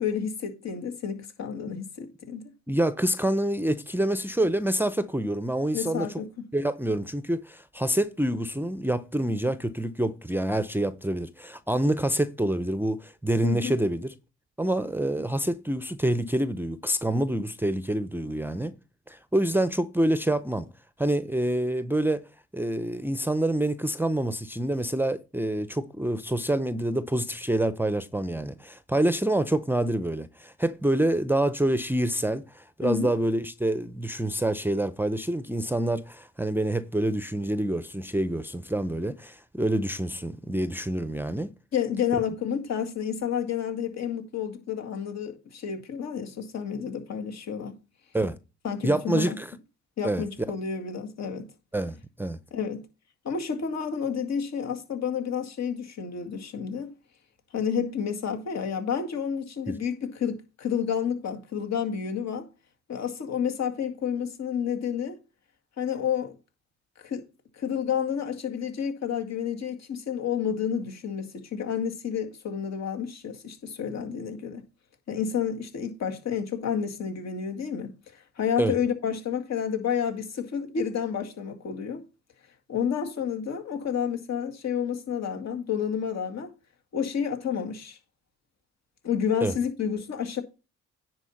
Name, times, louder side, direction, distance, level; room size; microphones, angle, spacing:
voice 1, 0.0-2.5 5.7-6.5 13.4-13.7 32.8-33.1 41.7-47.7 48.6-49.4 50.0-51.5 52.5-52.9 53.2-56.9 57.5-62.5 62.9-65.2 65.8-66.4 67.0-67.2 67.6-74.6 75.1-82.0 82.7-86.5 86.9-88.0 89.0-90.4, left 7 dB, 60° left, 2.0 m, -30 dB
voice 2, 2.7-6.1 6.5-14.1 14.6-18.7 19.1-20.7 21.0-22.3 22.5-41.5 48.1-48.4 48.8-49.5 50.0-50.5 51.7-52.4 59.7-59.8 78.6-78.7 89.4-89.6, right 1 dB, 5° right, 0.6 m, -27 dB
9.9 x 4.6 x 5.7 m
cardioid pair, 90°, 30 cm